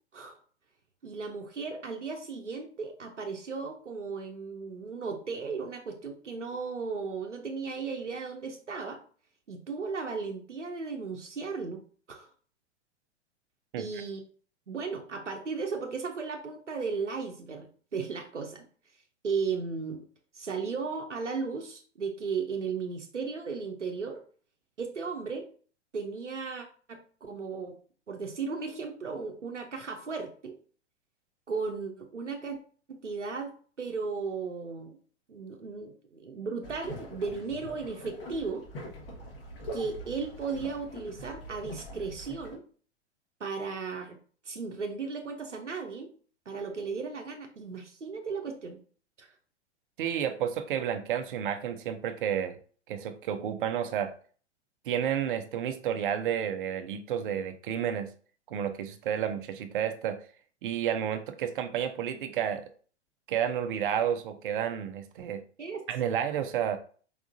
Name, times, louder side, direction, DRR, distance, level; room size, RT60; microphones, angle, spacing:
voice 1, 1.0-9.0 9.5-11.8 12.1-12.3 13.8-14.2 14.7-18.6 19.2-20.1 20.3-24.2 24.8-25.5 25.9-27.8 28.1-30.5 31.5-32.6 32.9-35.0 35.3-38.7 39.7-42.6 43.4-44.2 44.5-46.1 46.5-48.8 49.2-49.3 65.6-65.8, right 5 dB, 85° right, 3 dB, 0.7 m, -35 dB
sound 1, 36.6-42.5, equal, 50° left, 1.6 m, -43 dB
voice 2, 50.0-52.6 52.9-54.1 54.9-58.1 58.5-60.2 60.6-62.7 63.3-65.4 65.9-66.8, right 9 dB, 50° right, 9 dB, 0.7 m, -31 dB
5.0 x 3.6 x 2.6 m, 0.42 s
figure-of-eight pair, 100°, 35 cm